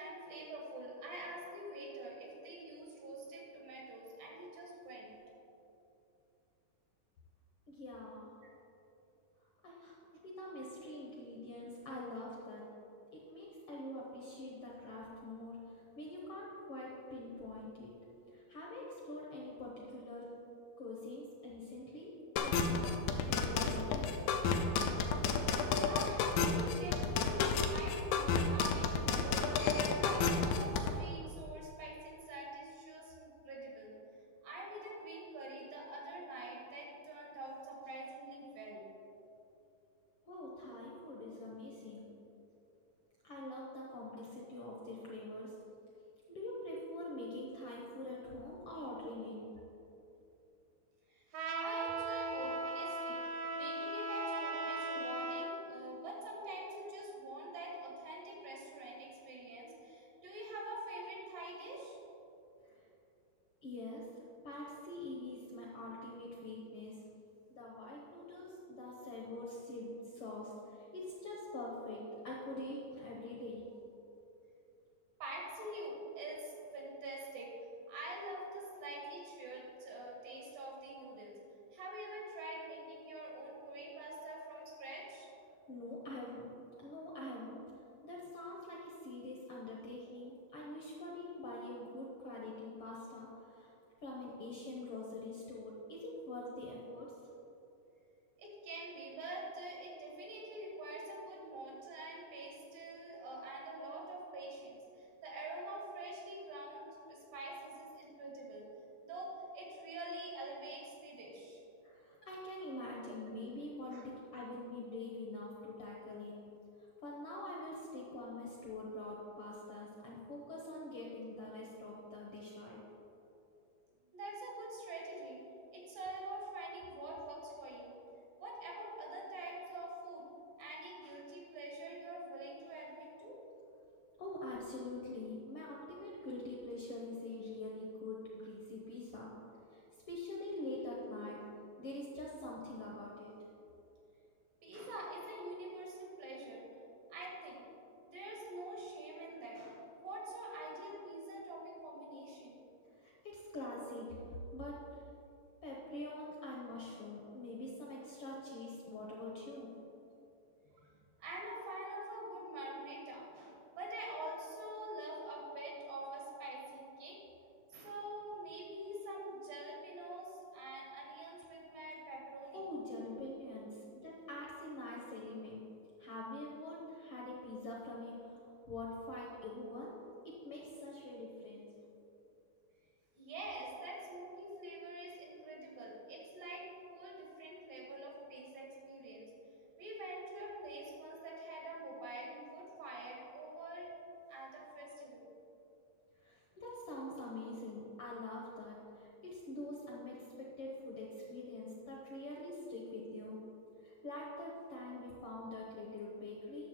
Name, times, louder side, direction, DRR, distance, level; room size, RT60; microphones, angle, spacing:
voice 1, 0.0-5.1 8.4-8.5 25.8-33.9 34.4-38.8 51.1-51.3 51.6-53.2 53.5-62.0 75.2-77.5 77.9-81.4 81.7-85.3 87.4-87.5 98.4-108.7 109.0-111.6 113.0-113.2 113.9-114.0 124.1-125.4 125.7-128.0 128.4-130.3 130.6-133.4 144.6-146.6 147.1-147.7 148.0-152.6 160.9-167.2 167.7-172.6 183.2-186.6 186.9-189.3 189.8-193.9 194.3-195.3, right 1 dB, 85° right, -2 dB, 3.7 m, -46 dB
voice 2, 7.7-8.3 9.6-12.6 13.1-17.9 18.3-20.3 20.8-24.1 40.2-42.1 43.2-45.5 46.3-49.5 62.6-62.8 63.6-64.1 64.4-67.0 67.5-73.7 85.7-86.5 86.8-87.6 88.0-93.7 94.0-97.1 111.8-116.4 117.0-122.8 134.2-139.3 139.7-141.4 141.8-143.3 153.0-155.0 155.6-159.7 172.5-175.6 176.0-179.9 180.2-181.7 196.2-203.4 203.8-206.7, left 2 dB, 70° left, -3 dB, 1.4 m, -45 dB
sound 1, 22.4-30.9, left 5 dB, 90° left, 2.4 m, -31 dB
Trumpet, 51.3-55.5, right 2 dB, 70° right, 1.7 m, -38 dB
11.0 x 6.6 x 4.5 m, 2.8 s
omnidirectional pair, 3.9 m